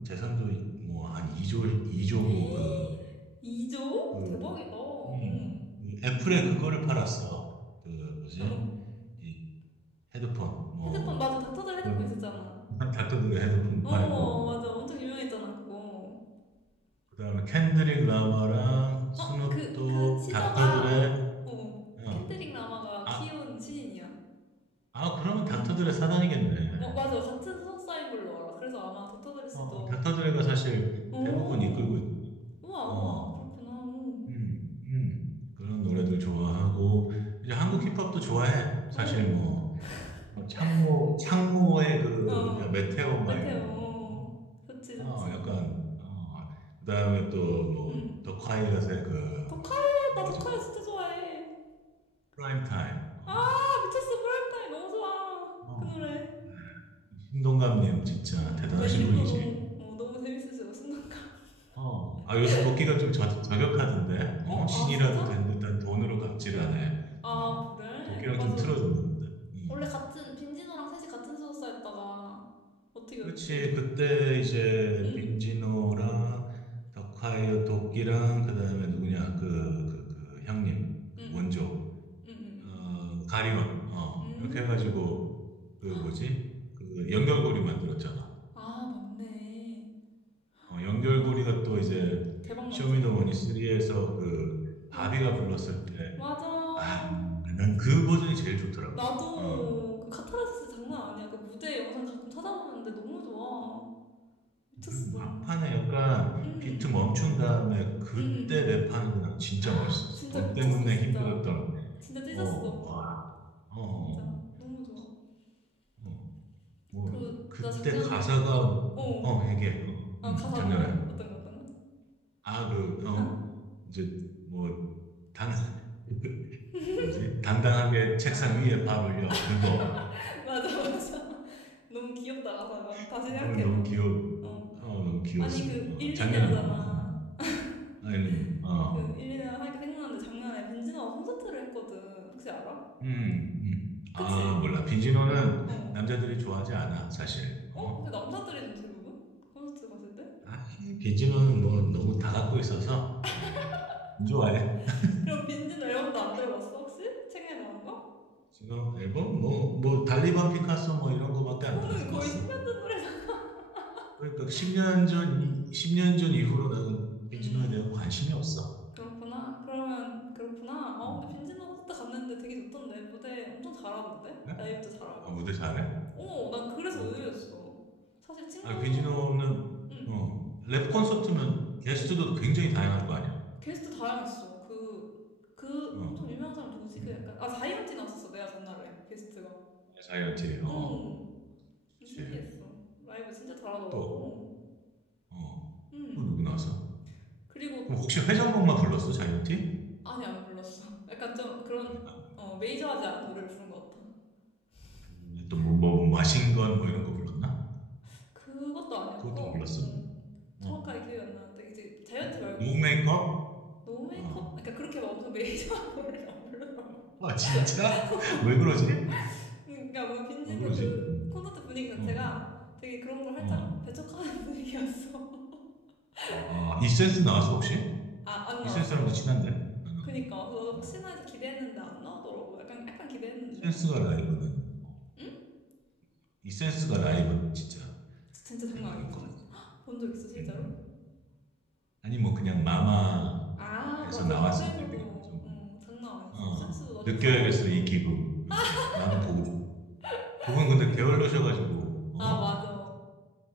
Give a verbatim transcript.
재산도 뭐 한 이 조 이 조 그 이 조? 그 대박이다. 음, 응. 이 애플에 그거를 팔았어. 그 뭐지? 어. 이 헤드폰 헤드폰 뭐 맞아. 닥터들 헤드폰 그 있었잖아. 닥터드 헤드폰 어, 팔고 맞아. 엄청 유명했잖아, 그거. 그다음에 켄드릭 라마랑 어, 그, 그 스눕독 닥터들의 치저가, 어, 어. 켄드릭 라마가 아, 키운 시인이야. 아 그러면 닥터들의 사단이겠네. 어, 맞아. 같은 소속사인 걸로 알아. 그래서 아마 닥터드레스도, 어, 닥터드레가 사실 대부분 이끌고 오, 있고, 우와, 우와. 어, 그렇구나. 오, 음, 음, 그런 노래들 좋아하고, 이제 한국 힙합도 좋아해. 사실 오, 뭐, 뭐 창모, 창모의 그 뭐냐, 어, 메테오 막 이런 거, 메테오. 어, 좋지, 어, 좋지. 약간, 어, 그다음에 또 뭐, 응. 더 콰이엇의 그 덕화야, 나 뭐지, 덕화야 진짜 좋아해. 프라임 타임, 아, 어, 미쳤어. 프라임타임 너무 좋아. 그 어, 노래. 신동갑님 진짜 네, 대단하신 이름도 분이지. 너무, 어, 너무 재밌으시고, 신난가. 어, 아 요즘 복귀가 좀 저, 저격하던데, 어, 어? 아, 신이라도 진짜? 된 듯한 돈으로 갑질하네. 어, 아, 그래? 복귀랑 좀 맞아. 틀어졌는데. 음. 원래 같은, 빈지노랑 셋이 같은 소속사였다가, 어떻게 어떻게. 그렇지. 그때 이제 응. 빈지노랑 덕하이어 도끼랑 그다음에 누구냐 그 그 그 형님 그 응, 응, 원조 응, 응, 어 가리원 어 응. 이렇게 해가지고 음. 그 뭐지 그 연결고리 만들었잖아. 아, 맞네. 어 연결고리가 또 이제 대박 났지. 쇼미더머니 쓰리에서 그 바비가 어, 불렀을 때 맞아. 아 난 그 버전이 제일 좋더라고. 어 나도 그 카타르시스 장난 아니야. 그 무대 영상 가끔 찾아보는데 너무 좋아. 그 미쳤어. 막판에 약간 비트 응, 멈춘 다음에 응, 응. 그때 랩하는 게 난 진짜 멋있었어. 진짜 너 미쳤어, 때문에 진짜. 힘들었던 진짜 어, 찢었어. 와, 어, 진짜. 어, 너무 좋아. 어, 뭐 그, 나 그때 작년에, 가사가 어, 어 이게 어, 아, 음, 가사 장난해. 뭐야? 어떤 거, 어떤 거? 아, 그, 어, 아, 이제 뭐 당, 그 뭐지? 당당하게 책상 위에 발 올려 그거 맞아, 맞아. 너무 귀엽다, 가사가. 다시 어, 너무 생각해도. 귀여워. 어. 어, 너무 아니, 귀여웠어. 그, 어, 작년에 어, 일리네아잖아. 아니, 어, 그, 일리네아 하니까 생각나는데 작년에 빈지노가 콘서트를 했거든. 혹시 알아? 음, 음. 아, 그치? 몰라. 빈지노는 어. 남자들이 좋아하지 않아, 사실. 어? 어? 근데 남자들이좀 대부분? 콘서트 갔을 때? 아, 빈지노는 뭐 너무 다 갖고 있어서 안 좋아해. 그럼 빈지노 앨범도 안 들어봤어, 혹시? 책에 나온 거? 지금 앨범 뭐, 뭐 달리반 피카소 뭐 이런 거밖에 안 그거는 거의 들어봤어. 십 년 전 노래잖아. 그러니까 십 년 전, 십 년 전 이후로 나는 빈지노에 음, 대한 관심이 없어. 그렇구나. 그러면, 그렇구나. 어, 음. 근데 빈지노 콘서트 갔는데 되게 좋던데. 무대 엄청 잘하던데? 그래? 라이브도 아, 잘하고. 무대 잘해? 어, 난 그래서 의외였어. 사실 아, 친구, 빈지노는 응, 어, 랩 콘서트면 게스트도 굉장히 다양할 거 아니야. 게스트 다양했어. 그, 그 어, 엄청 유명한 사람 누구지? 그 약간, 아, 자이언티 나왔었어. 내가 전날에. 게스트가. 자이언티, 어, 응, 그치. 신기했어. 라이브 진짜 또, 잘하더라고. 어, 또 응. 누구 나왔어? 그리고, 그럼 혹시 회전목마 불렀어, 자이언티? 아니, 안 불렀어. 약간 좀 그런, 어, 메이저하지 않은 노래를 부른 것 같아. 또 뭐, 뭐, 마신건 뭐 이런 거 불렀나? 그것도 그것도 아니었고, 불렀어? 음, 어. 정확하게 기억이 안 나는데, 이제 자이언티 노 말고, 메이크업? 노 어. 메이크업? 그러니까 그렇게 막 엄청 메이저한 노래를 안 불러서. 아, 진짜? 왜 그러지? 그러니까 뭐 왜 빈지노 그러지? 그 콘서트 분위기 어, 자체가 되게 그런 걸 살짝 어. 배척하는 분위기였어. 아, 이센스 나왔어, 혹시? 아, 안 이센스랑도 나왔어. 친한데? 나는. 그니까 그래서 혹시나 해서 기대했는데 안 나오더라고. 약간 약간 기대했는데. 이센스가 라이브는, 응? 이센스가 라이브는 진짜 진짜 장난 대박일 것 아니지. 같아. 본 적 있어 실제로? 음. 아니, 뭐, 그냥 마마에서 아, 맞아. 나왔을 때 그냥 무대에서도 좀, 음, 장난 아니지. 어, 센스도 나도 느껴야겠어, 이 좋아하고. 기분. 이렇게. 나는 보고 싶어. 그분 근데 게을러셔가지고, 아, 어? 맞아.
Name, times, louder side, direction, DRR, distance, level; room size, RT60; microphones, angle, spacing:
voice 1, 0.0-2.8 4.1-4.3 5.1-5.4 5.8-7.4 7.8-8.6 9.2-9.3 10.1-11.1 11.8-12.0 12.8-14.3 17.2-19.0 19.3-21.1 22.0-22.2 23.1-23.2 24.9-26.9 29.5-30.9 31.3-32.0 32.9-33.3 34.3-35.2 35.6-38.7 39.0-39.6 40.3-44.2 45.0-46.4 46.8-48.0 48.3-49.5 50.2-50.3 52.4-53.4 55.7-55.9 56.6-56.8 57.1-59.3 61.8-66.9 67.3-67.6 68.1-69.0 69.5-69.8 73.2-76.4 77.0-80.8 81.2-81.7 82.6-85.2 85.8-86.4 86.8-88.3 90.7-92.2 92.7-94.5 94.9-96.1 96.8-98.9 99.4-99.7 104.9-106.3 106.6-111.6 112.3-113.3 113.7-114.3 116.0-116.2 116.9-117.2 117.5-118.8 119.2-120.9 122.4-123.3 123.9-124.1 124.5-124.8 125.3-125.7 126.1-126.4 127.0-129.8 133.0-133.1 133.4-134.3 134.5-137.0 138.0-138.9 143.0-143.8 144.1-145.5 145.9-148.0 150.4-153.0 153.4-153.6 154.2-155.2 158.6-162.2 164.2-167.0 167.3-168.6 171.1-171.2 174.5-174.6 175.3-175.9 176.9-177.1 178.6-179.6 180.1-180.4 180.6-181.6 181.8-183.3 185.9-186.1 187.0-187.1 189.9-190.9 192.2-192.4 193.9-194.1 195.3-195.6 196.2-196.8 197.9-199.6 205.2-207.5 209.2-209.9 210.6-210.7 212.6-213.2 214.2-214.4 217.2-217.9 218.2-219.0 220.5-221.3 222.0-222.2 223.4-223.7 226.3-227.8 228.6-229.5 229.8-230.1 230.7-230.9 233.6-234.6 236.4-237.9 238.8-239.3 240.4-240.7 242.0-243.4 244.0-244.7 244.9-245.0 245.3-245.4 246.3-246.7 247.0-248.6 249.0-249.4 250.5-252.4, right 2 dB, 55° right, 5 dB, 0.5 m, -28 dB
voice 2, 2.2-2.9 3.4-5.7 6.1-6.5 8.4-8.6 10.8-12.5 13.8-16.2 19.2-21.0 21.5-21.8 22.1-24.1 25.5-25.7 26.8-29.9 31.1-31.9 32.6-34.2 37.6-37.8 38.9-39.3 39.8-40.3 40.6-40.9 41.2-41.4 42.3-42.7 43.3-44.3 44.7-45.4 47.9-48.1 49.5-51.5 53.3-55.5 55.8-56.3 58.4-61.7 62.4-62.7 64.5-65.3 67.2-68.8 69.7-72.4 72.9-73.8 75.0-75.3 81.2-81.3 82.2-82.7 84.2-85.0 85.9-86.1 88.5-89.9 90.6-91.4 91.7-91.9 92.4-93.2 94.9-95.5 96.2-97.2 97.8-97.9 98.9-103.9 104.8-105.4 106.4-106.9 108.1-108.5 109.6-111.4 112.0-112.8 113.9-115.1 117.1-117.3 117.6-118.3 119.0-119.3 120.2-120.9 121.2-121.7 123.1-123.3 126.7-127.2 128.3-128.7 129.3-133.9 134.4-134.9 135.4-137.1 137.4-137.8 138.2-138.4 138.9-142.8 144.2-144.6 145.7-145.9 147.7-149.1 149.5-150.3 153.2-154.0 154.9-158.0 161.6-164.1 164.5-164.7 167.3-167.8 169.0-175.4 176.2-177.7 178.2-179.2 179.9-180.1 180.8-181.3 181.9-182.1 183.6-185.0 185.6-189.6 190.7-191.2 192.0-194.5 195.9-196.3 197.1-197.2 197.5-197.9 200.1-201.9 202.4-204.1 204.7-205.1 205.5-205.7 208.0-210.1 210.6-213.0 213.8-216.9 217.4-218.4 219.1-221.0 221.3-222.4 222.8-223.6 223.9-225.6 226.1-226.7 227.1-227.2 228.3-229.2 230.0-233.9 235.2-235.3 238.4-240.7 243.6-247.8 248.5-249.2 250.0-251.2 252.2-252.9, left 2 dB, 30° left, 2 dB, 0.6 m, -37 dB
6.5 x 3.2 x 2.5 m, 1.3 s
head